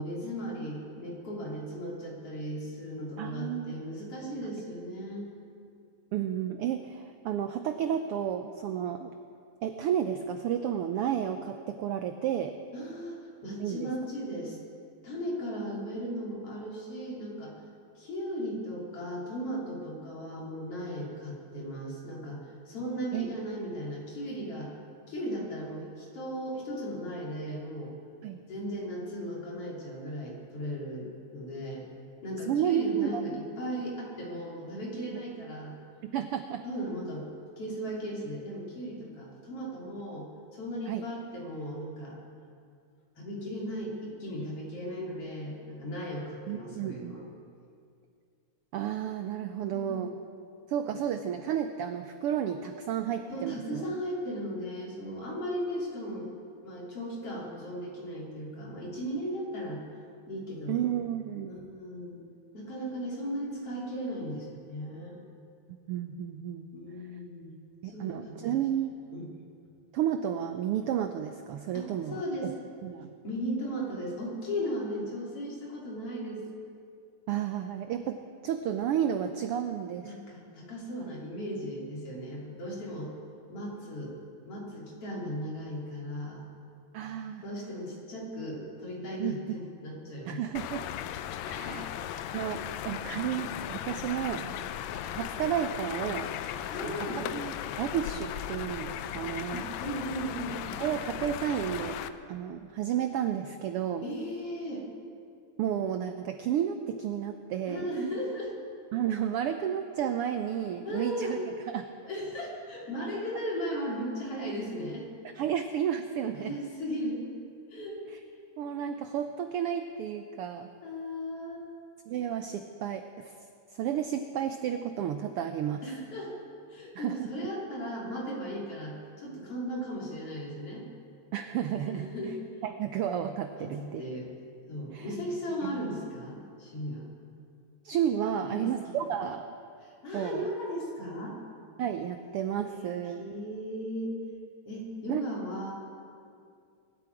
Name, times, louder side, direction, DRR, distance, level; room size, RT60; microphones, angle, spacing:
voice 1, 0.0-5.3 12.7-13.2 13.4-14.6 15.0-17.5 18.0-24.7 25.1-27.9 28.5-31.8 32.2-35.7 36.6-37.3 37.6-42.2 43.2-47.2 49.6-50.1 53.3-56.3 56.6-59.8 60.3-60.8 61.5-62.2 62.5-65.2 66.7-67.5 67.8-68.6 69.1-69.3 71.7-72.5 73.2-76.4 80.0-83.1 83.5-84.2 84.4-86.5 87.4-90.4 91.4-91.8 94.1-94.5 96.7-97.3 99.5-100.6 104.0-104.9 107.7-108.5 110.9-111.4 112.0-115.1 116.4-117.2 117.7-118.0 120.8-121.6 125.8-126.3 126.7-130.8 131.8-132.4 133.6-134.3 134.7-137.1 138.4-138.7 139.8-141.4 142.6-144.2 144.7-145.7, equal, 50° left, -4 dB, 4.2 m, -36 dB
voice 2, 3.2-3.8 6.1-9.1 9.6-12.5 13.6-13.8 23.1-23.3 28.2-28.4 32.5-33.4 35.1-35.2 36.0-36.6 40.9-41.0 46.5-47.1 48.7-50.1 50.7-53.9 60.7-61.5 65.9-66.7 67.8-68.9 69.9-72.5 72.8-73.1 77.3-80.1 86.9-87.4 89.2-89.3 90.2-90.8 91.4-91.8 92.1-94.6 95.1-96.3 96.8-99.6 100.8-102.0 102.3-104.1 105.6-107.9 108.9-111.9 115.4-116.5 118.6-120.7 122.1-123.4 123.8-125.8 126.9-127.3 131.3-132.1 132.6-134.0 134.9-135.1 135.6-135.8 137.8-139.5 140.1-140.4 141.8-143.2 145.1-145.2, right 9 dB, 85° right, 8 dB, 1.2 m, -32 dB
sound 1, 90.6-102.1, left 11 dB, 80° left, 1.8 m, -37 dB
24.0 x 12.5 x 4.7 m, 2.4 s
omnidirectional pair, 3.3 m